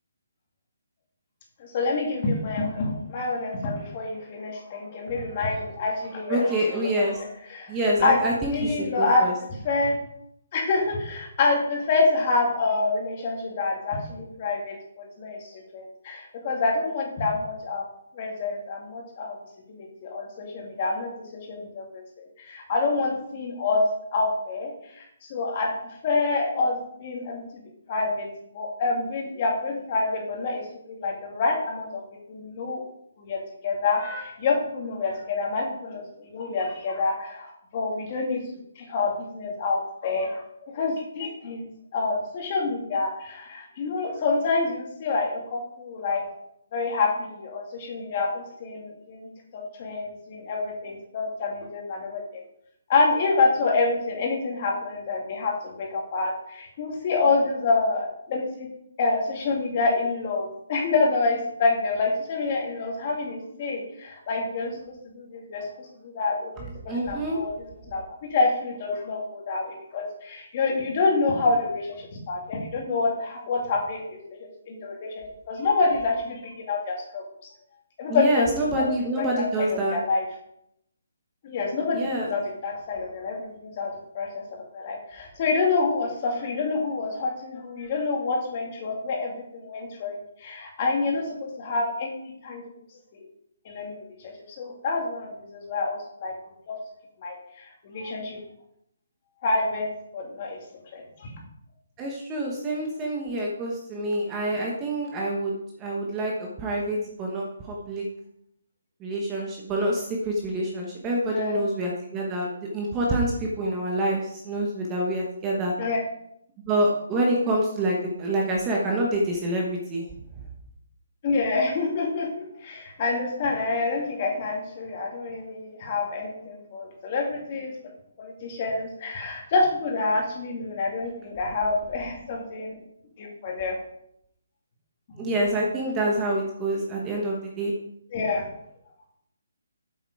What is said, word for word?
So let me give you my own my own answer before you finish thinking. Maybe mine would actually give you an Okay. Oh, yes. explanation. Yes. I, I'd I think you really should know. go I'd first. prefer. I'd prefer to have a relationship that's actually private but not a secret, because I don't want that much um presence and much uh, visibility on social media. I'm not a social media person. I don't want seeing us out there. So I prefer us being a little bit private, but um, being yeah, being private but not a secret. Like the right amount of people know we are together. Your people know we are together. My people know know we are together, but we don't need to take our business out there, because these days, uh, the social media, you know, sometimes you see like a couple like very happy on social media, posting, doing TikTok trends, doing everything, TikTok challenges and everything. And if at all everything anything happens and they have to break apart, you'll see all these uh let me say uh, social media in-laws. That's how I tag them. Like social media in-laws having a say, like you're not supposed to do this, you're supposed to do that. Oh, this is the person I've Mm-hmm. called, this is the person I've called, which I feel does not go that way, because you you don't know how the relationship started. You don't know what ha- what's happening in the relationship, in the relationship, because nobody is actually bringing out their struggles. Everybody Yes. just shows Nobody. the very Nobody dark side does of their that. life. Yes, nobody brings Yes. out the dark side of their life. Everybody brings out the brighter side of their life. So you don't know who was suffering. You don't know who was hurting who. You don't know what went wrong, where everything went wrong, and you're not supposed to have any tangible say in any relationship. So that's one of the reasons why I also like would love to keep my relationship private but not a secret. It's true. Same. Same here goes to me. I. I think I would. I would like a private but not public relationship, but not secret relationship. Everybody Yeah. knows we are together. The important people in our lives knows that we are together. Yeah. But when it comes to like the, like I said, I cannot date a celebrity. Yeah. I understand. I don't think I can too. I don't really have anything for celebrities, but politicians, just people that are actually known. I don't think I have something deep for them. Yes, I think that's how it goes at the end of the day. Yeah.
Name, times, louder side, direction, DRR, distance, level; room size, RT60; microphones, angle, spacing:
voice 1, 1.6-6.6 7.0-7.7 8.0-9.2 9.6-10.0 10.5-17.8 18.1-19.4 19.7-21.1 21.5-22.0 22.4-23.8 24.1-25.7 26.0-27.4 27.9-28.3 28.5-30.6 31.0-32.0 32.3-32.8 33.2-38.4 38.8-40.4 40.7-41.7 41.9-46.4 46.7-52.4 52.9-58.7 59.0-64.8 65.1-68.0 68.3-77.2 78.0-78.9 79.2-80.2 81.4-84.3 84.7-92.6 93.1-93.2 93.7-94.3 94.6-96.3 96.7-96.8 97.2-98.4 99.4-99.9 100.1-100.6 100.9-101.3 111.2-111.6 115.8-116.0 121.2-127.7 128.2-132.8 133.2-133.8 135.1-135.3 138.1-138.4, left 3 dB, 30° left, 0 dB, 2.3 m, -27 dB
voice 2, 6.3-7.2 7.7-9.3 66.9-67.4 78.1-80.0 81.9-82.3 102.0-105.5 105.8-108.0 109.0-115.7 116.7-120.0 135.2-137.7, right 1 dB, 15° right, -1 dB, 1.2 m, -26 dB
8.3 x 7.9 x 4.8 m, 0.74 s
hypercardioid pair, 175°, 0 cm